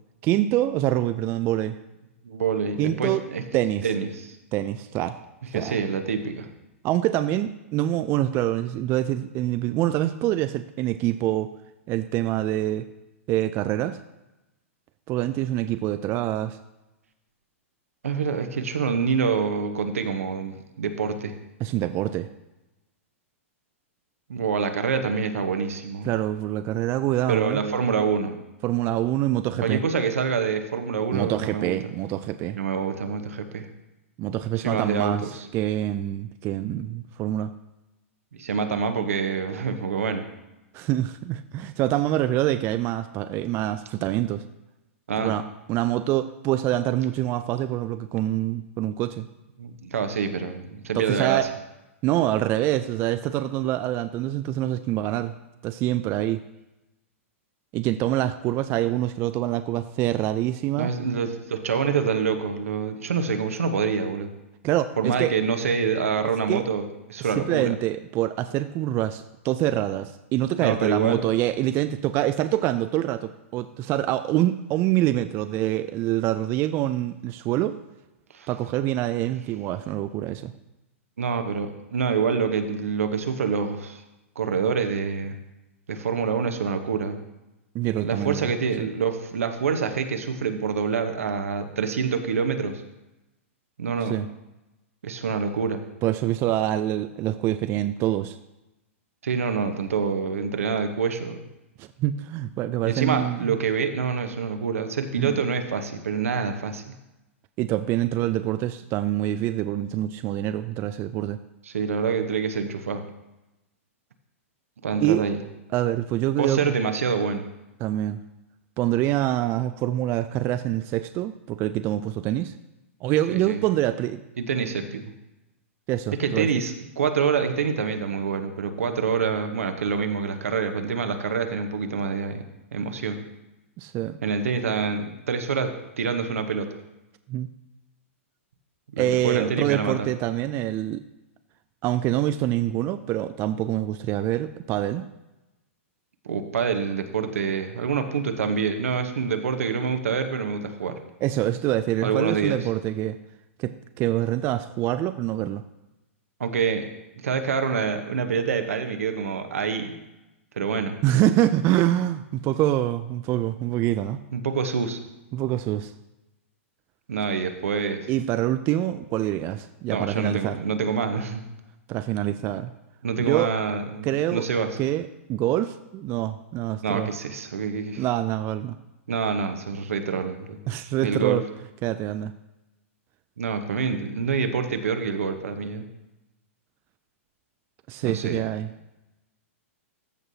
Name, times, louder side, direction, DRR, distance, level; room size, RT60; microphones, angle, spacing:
voice 1, 0.2-1.8 2.8-3.2 3.5-3.9 4.5-5.2 5.5-5.8 6.8-11.5 11.9-12.9 13.3-14.0 15.1-16.6 21.6-22.3 26.0-27.6 28.6-29.8 31.1-32.6 34.2-35.2 35.5-37.5 40.7-44.4 45.2-49.3 50.9-51.5 52.0-55.3 55.6-56.4 57.7-60.9 64.6-65.3 66.5-66.6 67.4-77.8 78.5-80.5 87.7-88.5 88.8-88.9 94.0-94.3 96.0-98.4 101.8-103.5 105.2-105.5 107.6-111.4 115.0-115.2 115.7-116.7 117.8-118.2 118.8-122.5 123.0-124.2 125.9-126.5 133.8-134.2 137.3-137.5 139.0-141.0 141.8-145.1 151.2-153.2 153.6-155.6 161.0-164.2 165.3-165.9 168.1-170.6 171.9-172.7 173.3-173.5 174.0-174.5 174.8-177.1 178.0-178.8 180.7-181.4 181.8-182.3 187.9-188.7, right 13 dB, 30° right, 11 dB, 0.3 m, -25 dB
voice 2, 2.2-3.4 3.8-4.4 5.5-6.5 18.0-21.3 24.3-26.1 27.3-28.4 29.6-31.7 32.5-33.7 34.6-35.5 38.4-40.2 45.1-45.3 49.6-51.5 60.8-64.3 65.0-67.7 70.6-71.2 78.3-78.5 81.2-84.0 84.4-85.4 85.9-87.2 88.0-92.8 93.8-94.2 95.0-95.8 99.2-101.5 102.8-106.9 111.7-113.1 114.8-115.4 116.4-117.4 123.3-123.6 124.4-125.1 126.2-132.4 132.7-133.2 134.2-136.7 138.9-140.1 146.2-150.9 152.0-152.6 156.4-156.9 157.2-159.9 160.6-161.0 164.3-165.0 167.1-168.1 169.9-171.4 173.0-174.7 176.8-178.0 179.1-180.6 181.0-181.4 183.4-185.8 188.0-188.5, right 6 dB, 75° right, 7 dB, 1.0 m, -26 dB
14.0 x 6.0 x 2.8 m, 0.99 s
hypercardioid pair, 115°, 8 cm